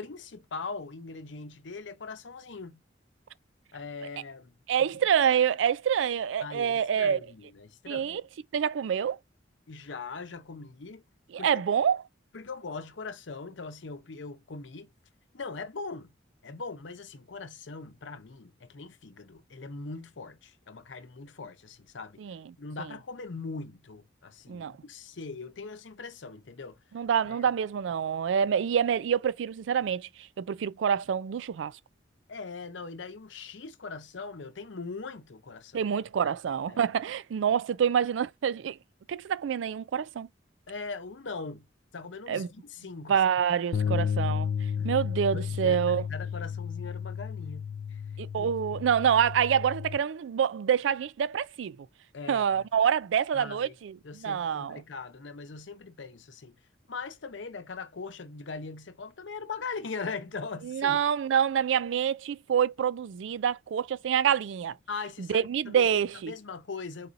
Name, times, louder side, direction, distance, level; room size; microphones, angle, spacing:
voice 1, 0.0-2.8 3.7-4.9 6.4-8.2 9.7-11.0 11.4-11.5 12.3-14.9 15.3-16.1 16.4-22.2 22.6-26.8 27.2-27.4 32.3-35.8 36.2-36.3 36.7-36.9 40.7-43.2 43.8-44.3 44.8-48.0 48.4-48.5 52.1-52.7 53.3-53.7 54.0-56.6 56.9-61.0 64.9-67.1, left 4 dB, 85° left, 0.7 m, -41 dB
voice 2, 4.7-7.2 7.9-8.2 8.5-9.2 11.3-12.0 22.2-22.4 22.8-22.9 24.5-24.8 26.9-31.7 35.7-38.8 39.1-40.3 42.3-42.5 43.1-44.5 44.8-46.0 48.2-51.8 52.3-54.8 60.6-64.8 65.3-66.3, right 8 dB, 85° right, 0.3 m, -27 dB
sound 1, 43.7-50.0, left 7 dB, 65° left, 0.3 m, -32 dB
4.1 x 2.6 x 3.9 m
head